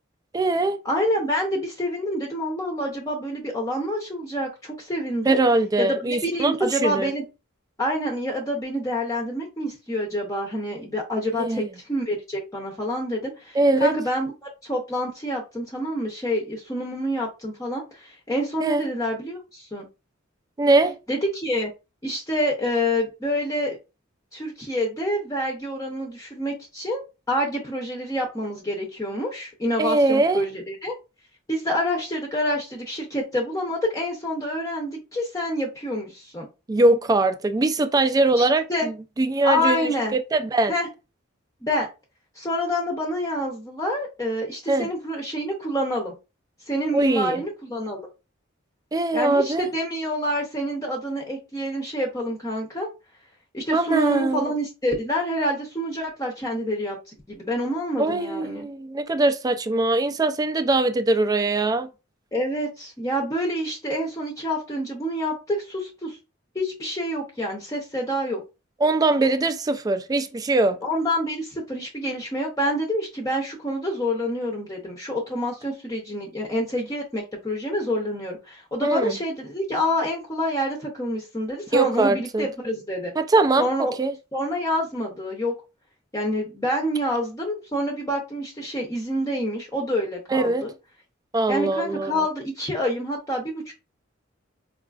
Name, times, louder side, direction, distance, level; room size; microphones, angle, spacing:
voice 1, 0.3-0.8 5.2-7.1 11.3-11.7 13.5-14.0 18.6-18.9 20.6-20.9 29.8-30.5 36.7-38.9 39.2-40.7 44.7-44.9 46.9-47.4 48.9-49.7 53.7-54.5 58.0-61.9 68.8-70.8 78.8-79.2 81.7-82.5 83.2-83.7 84.0-84.1 90.3-90.7 91.3-92.2, right 2 dB, 20° right, 0.3 m, -21 dB
voice 2, 0.8-5.4 5.8-7.2 7.8-19.9 21.1-21.7 22.0-23.8 24.3-30.9 31.5-36.5 38.4-38.9 39.4-40.1 40.7-40.9 41.6-41.9 42.3-46.1 46.7-48.0 49.1-52.9 53.5-58.7 62.3-66.2 66.5-68.4 70.8-83.1 83.6-83.9 84.3-85.5 86.1-90.7 91.5-93.7, equal, 15° left, 0.6 m, -27 dB
4.7 x 2.4 x 2.3 m
head